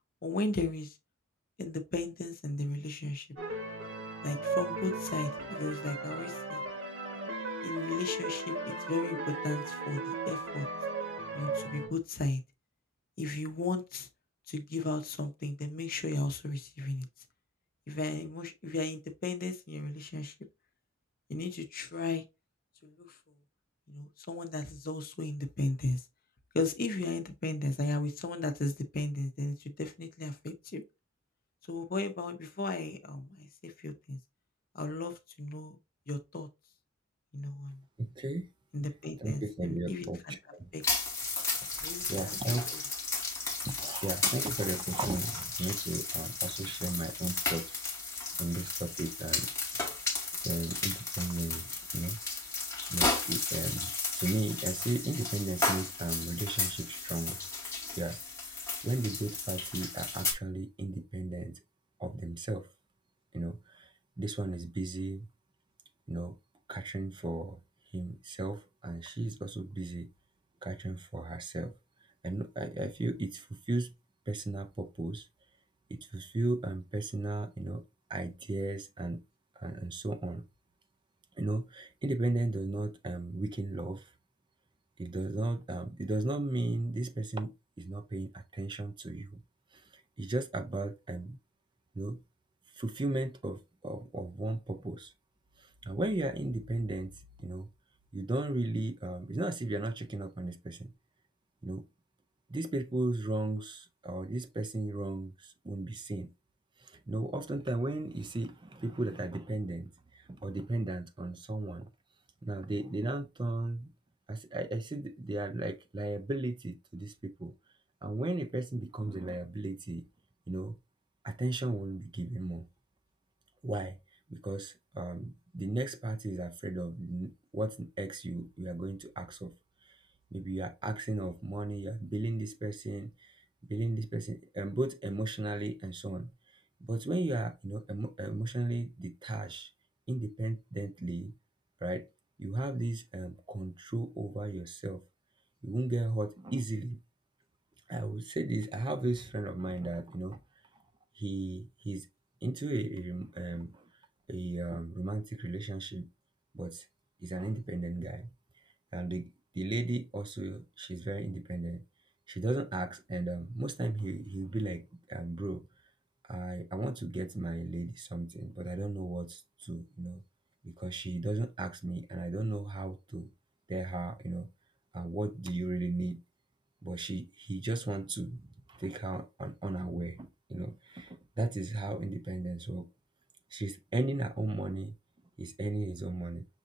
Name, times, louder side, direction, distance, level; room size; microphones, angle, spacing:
voice 1, 0.2-0.9 1.6-3.3 4.2-6.6 7.6-10.7 11.3-12.4 13.2-14.1 14.5-17.1 17.9-20.3 21.3-22.2 22.8-23.1 23.9-26.0 26.5-30.8 31.7-34.2 34.7-35.8 36.1-36.5 37.3-37.8 38.7-40.3 40.7-40.8 41.8-42.1 42.4-42.6, left 2 dB, 45° left, 0.7 m, -35 dB
sound 1, 3.4-11.9, right 3 dB, 70° right, 1.3 m, -36 dB
voice 2, 38.0-38.5 39.2-40.7 41.4-42.9 43.6-47.8 48.4-49.9 50.4-52.2 52.9-57.4 58.0-58.2 58.5-61.6 62.0-62.7 63.3-65.3 66.1-66.4 66.7-67.6 67.9-70.1 70.6-71.7 72.2-73.9 74.3-75.3 75.9-77.8 78.1-79.2 79.6-80.5 81.4-84.1 85.0-89.4 89.7-91.4 92.0-92.2 92.7-95.1 95.6-97.1 97.4-97.7 98.1-100.9 101.6-101.8 102.5-106.3 106.8-111.9 112.4-113.9 114.3-117.5 118.0-120.0 120.5-120.8 121.2-122.7 123.6-124.0 124.3-129.5 129.8-130.0 130.3-133.4 133.7-139.7 140.1-141.3 141.8-142.1 142.4-145.0 145.6-147.0 147.9-150.4 151.2-152.1 152.4-153.9 154.3-156.1 156.5-156.9 157.2-158.3 158.9-161.8 162.3-165.6 166.2-170.2 170.6-173.3 173.7-174.5 174.9-176.2 176.8-182.9 183.5-184.9 185.4-186.5, right 2 dB, 25° right, 0.4 m, -36 dB
sound 2, 40.8-60.3, left 3 dB, 15° left, 1.0 m, -34 dB
6.2 x 2.6 x 2.5 m
head